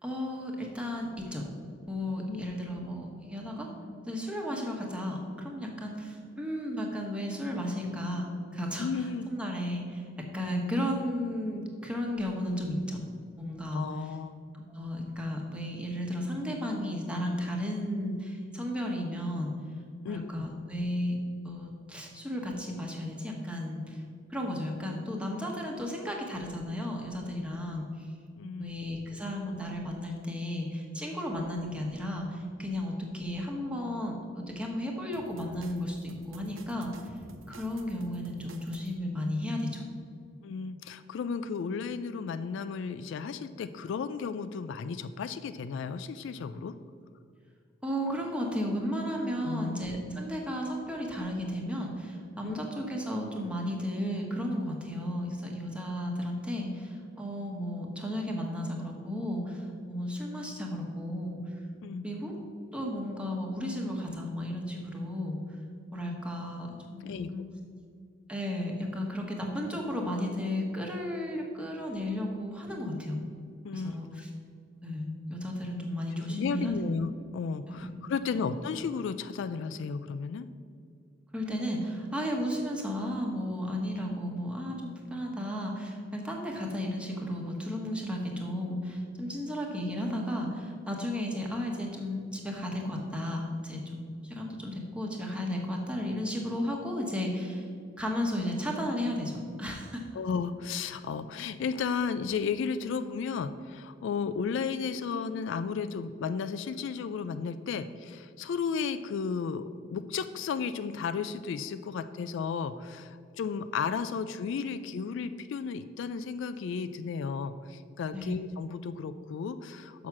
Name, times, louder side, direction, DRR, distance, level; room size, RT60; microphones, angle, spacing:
voice 1, 0.0-1.4 1.9-3.7 4.1-13.0 13.3-14.1 14.7-19.5 20.1-21.2 21.4-24.0 24.3-28.1 28.6-37.1 37.5-39.8 47.8-61.6 62.0-62.3 62.7-65.4 65.9-67.5 68.3-73.2 73.7-74.3 74.8-77.0 77.7-77.9 78.3-78.5 81.3-97.7 98.0-100.1 118.1-118.4, left 1 dB, 5° right, -1 dB, 1.2 m, -34 dB
voice 2, 8.8-9.3 13.7-14.4 20.0-20.5 27.6-27.7 28.4-28.7 40.4-46.7 49.4-49.8 52.4-52.6 61.8-62.0 67.0-67.3 73.6-74.0 76.3-80.5 100.1-120.1, left 5 dB, 65° left, 11 dB, 0.3 m, -34 dB
sound 1, 35.1-38.9, right 2 dB, 75° right, 0.7 m, -49 dB
6.4 x 5.9 x 6.0 m, 2.2 s
head